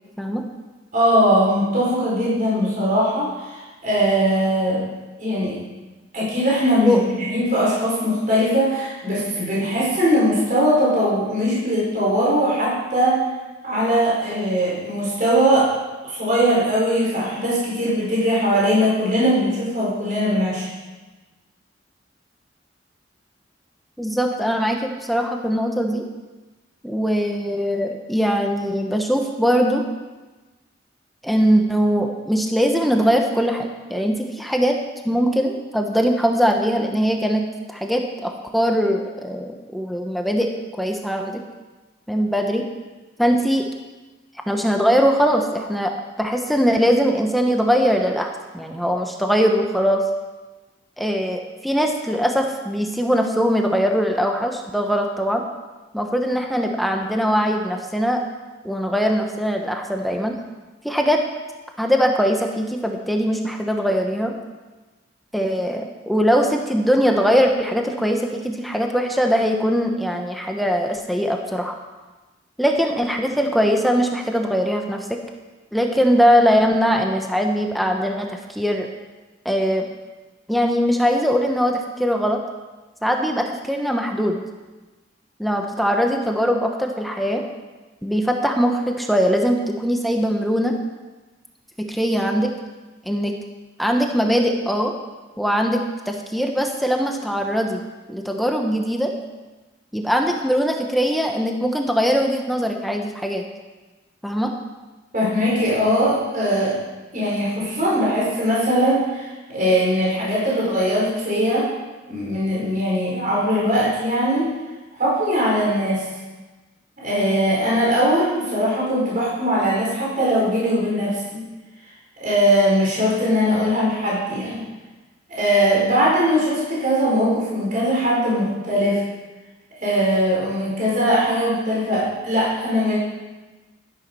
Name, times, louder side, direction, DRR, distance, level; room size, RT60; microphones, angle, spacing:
voice 1, 0.9-4.8 5.2-5.6 6.1-13.2 13.6-15.7 16.0-20.6 105.1-106.8 107.1-111.7 112.1-114.5 115.0-116.1 117.0-121.4 122.2-124.6 125.3-129.0 129.8-132.9, equal, 45° right, -6 dB, 5.0 m, -20 dB
voice 2, 24.0-26.0 26.8-29.8 31.2-34.8 35.0-37.4 37.7-41.4 42.1-42.6 43.2-43.7 44.5-45.9 46.2-50.0 51.0-55.4 55.9-58.2 58.6-60.4 60.8-61.2 61.8-64.3 65.3-71.8 72.6-75.2 75.7-78.9 79.4-79.9 80.5-82.4 83.0-84.4 85.4-87.4 88.0-90.7 91.8-92.5 93.0-93.3 93.8-94.9 95.4-97.8 98.1-99.1 99.9-103.4 104.2-104.5, equal, ahead, 2 dB, 1.0 m, -21 dB
12.5 x 10.5 x 5.4 m, 1.2 s
head